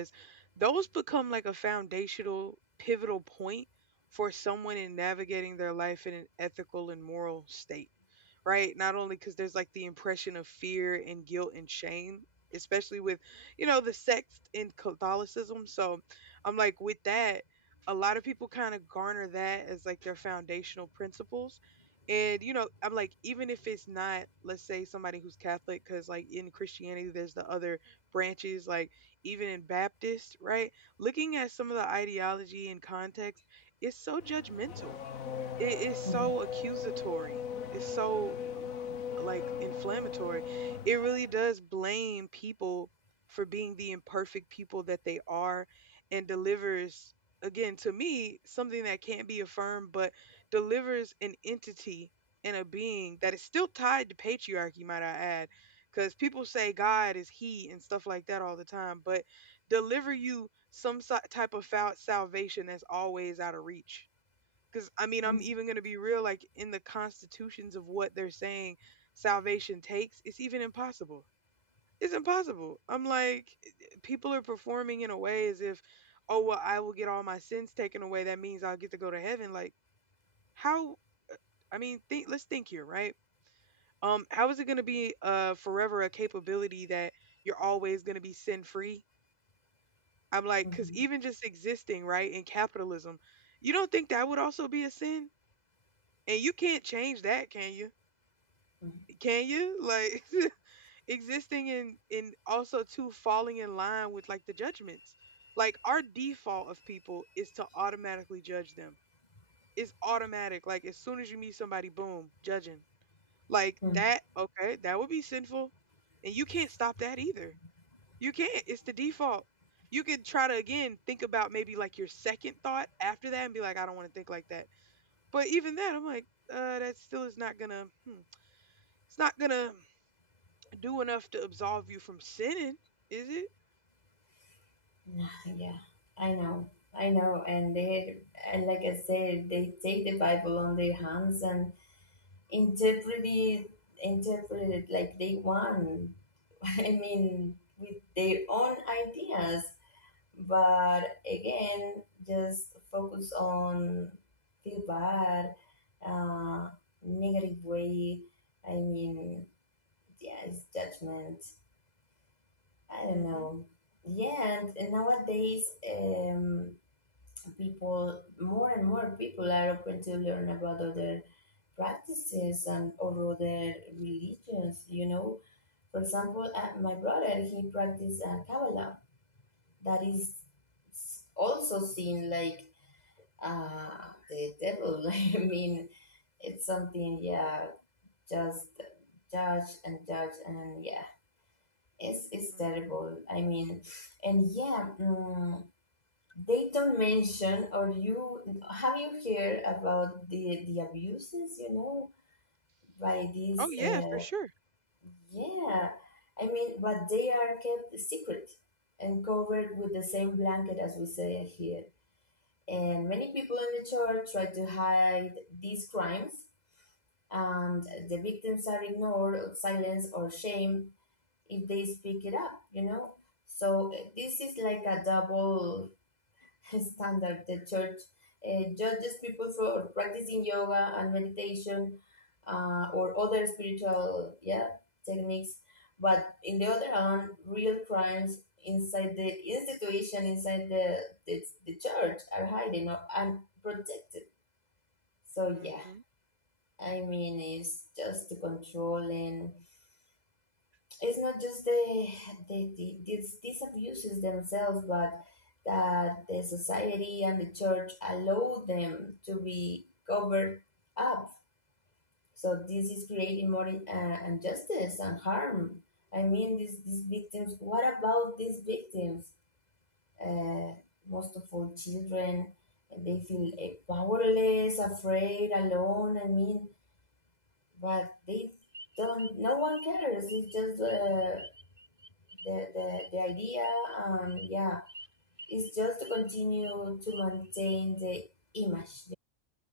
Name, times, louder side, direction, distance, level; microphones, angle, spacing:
voice 1, 0.0-3.6 4.1-7.9 8.5-12.2 12.5-14.2 14.5-17.4 17.9-21.6 22.1-28.9 29.2-35.0 35.6-37.4 37.7-42.9 43.3-45.7 46.1-47.1 47.4-52.1 52.4-55.5 55.9-60.5 60.7-64.0 64.7-71.2 72.0-73.4 73.8-76.0 76.3-79.7 80.6-81.0 81.3-81.4 81.7-83.1 84.0-87.1 87.5-89.0 90.3-93.2 93.6-95.3 96.3-97.9 99.1-105.0 105.6-108.9 109.8-112.8 113.5-115.7 116.2-117.5 118.2-119.4 119.9-124.7 125.3-128.2 129.2-129.8 130.7-132.8 133.1-133.5 163.1-163.5 192.9-193.0 203.6-204.5 245.5-246.0, right 6 dB, 40° right, 1.1 m, -34 dB
Race car auto racing / Accelerating revving vroom, 34.2-41.5, left 8 dB, 80° left, 1.7 m, -38 dB
voice 2, 65.3-65.6 90.6-91.0 98.8-99.1 105.2-105.6 113.8-114.0 135.1-135.9 136.2-141.8 142.5-146.1 146.6-149.7 150.3-152.6 152.9-154.2 154.6-155.6 156.0-158.3 158.6-159.5 160.2-161.5 162.9-163.7 164.0-166.8 167.4-171.3 171.8-175.4 175.9-179.0 179.8-180.3 181.4-182.7 183.4-186.0 186.4-187.8 188.3-188.9 189.3-191.1 192.0-195.7 196.3-202.1 203.0-204.3 205.0-206.1 206.4-208.5 209.0-211.9 212.7-216.4 217.3-220.9 221.5-223.2 223.6-225.9 226.6-228.0 228.4-232.0 232.5-234.8 235.1-235.5 236.0-244.3 245.4-245.9 246.8-249.6 250.9-255.3 255.6-260.6 261.0-261.4 262.4-265.8 266.1-269.2 270.2-272.5 272.9-276.7 277.8-278.6 279.0-281.5 282.4-284.9 285.5-288.3 288.5-289.1, left 2 dB, 30° left, 3.4 m, -32 dB
sound 1, 278.7-280.6 280.9-283.9 284.3-284.5 284.9-285.1 285.4-285.7 286.0-286.8 287.0-288.1, right 1 dB, 20° right, 3.9 m, -47 dB
omnidirectional pair, 1.4 m